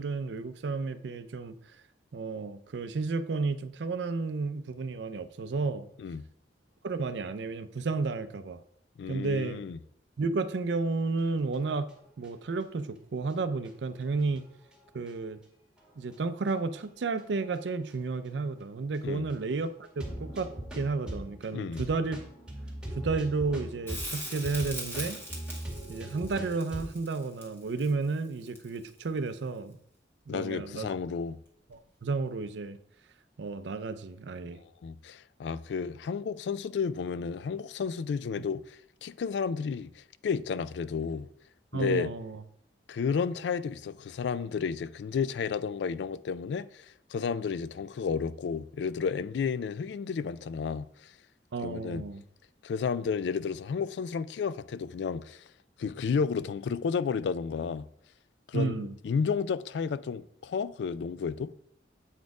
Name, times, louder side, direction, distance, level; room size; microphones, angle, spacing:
voice 1, 0.0-1.5 2.1-5.9 6.8-8.6 9.1-9.6 10.2-11.9 12.2-14.4 14.9-15.4 16.0-22.2 23.0-25.2 25.9-29.8 30.3-30.9 31.7-32.8 33.4-34.6 38.4-38.5 41.7-42.4 51.5-52.2 58.5-58.9, right 4 dB, 75° right, 0.5 m, -32 dB
voice 2, 9.0-9.8 19.0-19.3 21.5-21.9 30.3-31.4 34.8-41.3 41.7-42.1 42.9-51.1 51.6-52.0 52.6-55.4 55.8-57.9 58.5-61.5, left 6 dB, 70° left, 0.3 m, -32 dB
sound 1, 11.5-12.3 12.6-12.7 13.3-13.4 13.6-13.7 14.2-15.1 15.8-16.1 16.4-16.5 17.2-17.6 17.9-18.0 18.2-18.3 18.9-19.0 19.3-19.4 19.8-26.9, right 1 dB, 5° right, 1.9 m, -41 dB
Crackle, 23.9-29.0 31.7-31.8, equal, 15° left, 1.7 m, -41 dB
8.0 x 4.2 x 4.7 m
head